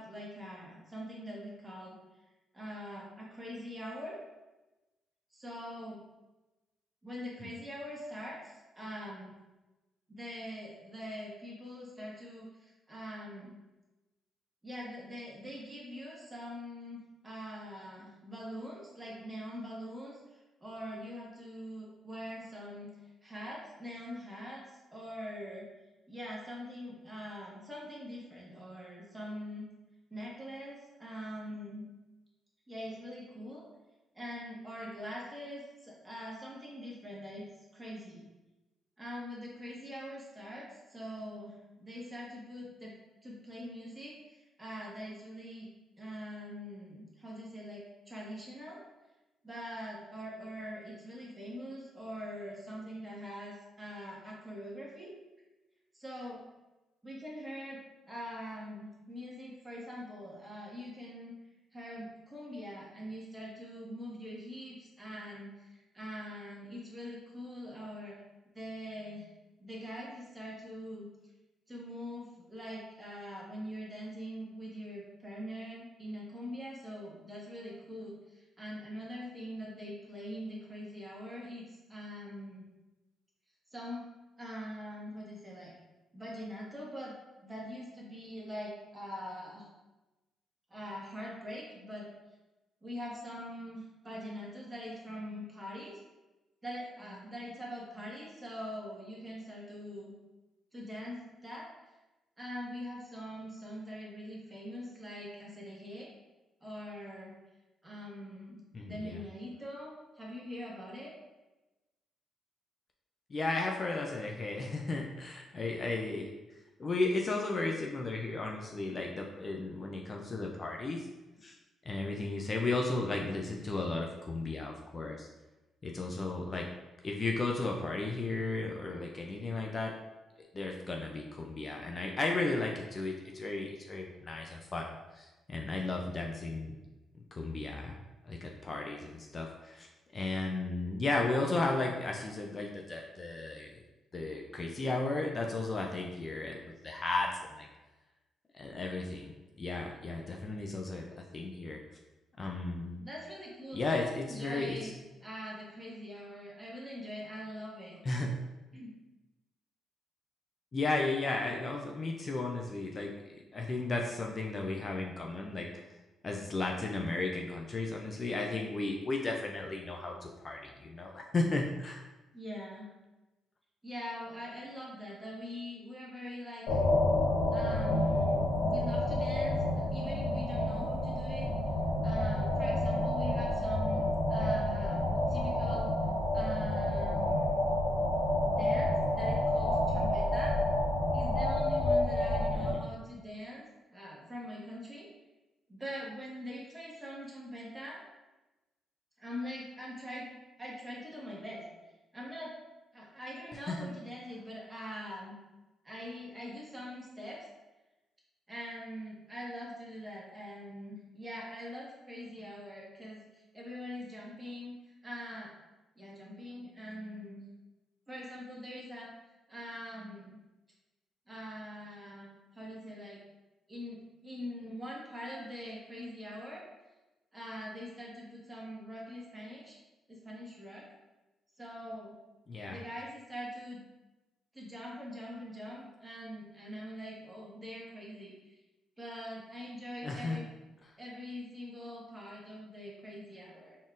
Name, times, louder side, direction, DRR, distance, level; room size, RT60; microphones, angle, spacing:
voice 1, 0.0-2.0 2.5-4.2 5.3-6.0 7.0-9.3 10.1-13.5 14.6-25.7 26.1-29.7 30.1-31.9 32.7-33.6 34.1-37.5 37.7-38.3 39.0-42.9 43.2-45.7 46.0-48.8 49.4-55.1 55.9-56.4 57.0-57.8 58.1-61.3 61.7-68.1 68.5-69.3 69.6-71.1 71.7-82.6 83.7-84.1 84.4-85.7 86.1-87.1 87.4-89.6 90.7-92.1 92.8-96.0 96.6-100.1 100.7-101.7 102.4-106.1 106.6-107.3 107.8-111.1 153.0-154.9 155.2-158.0 158.7-159.0 172.3-172.9 173.8-176.8 177.5-181.7 182.0-185.9 186.3-187.6 188.5-190.6 191.1-195.1 195.7-198.0 199.2-200.3 200.6-201.6 202.1-202.5 202.9-205.4 205.8-207.4 208.5-214.8 215.0-215.5 215.9-217.4 218.1-219.1 219.5-220.4 221.3-223.2 223.7-226.6 227.3-229.8 230.1-230.8 231.6-232.1 232.6-233.8 234.5-238.5 239.0-240.5 241.0-243.8, equal, 15° right, -4 dB, 1.4 m, -43 dB
voice 2, 108.7-109.2 113.3-116.3 116.8-121.1 121.4-121.6 121.9-125.3 125.8-126.7 127.0-129.9 130.5-136.8 137.3-138.0 138.2-139.9 140.1-143.7 144.1-147.7 148.5-151.1 151.3-151.8 152.4-153.0 153.7-154.9 158.0-158.3 160.7-165.8 166.2-172.1 192.5-192.8 203.7-203.9 232.5-232.8 240.0-240.4, left 3 dB, 35° left, 1 dB, 0.4 m, -34 dB
sound 1, 176.7-192.7, left 1 dB, 85° left, 0.8 m, -29 dB
4.1 x 3.6 x 2.5 m, 1.1 s
cardioid pair, 90°, 0 cm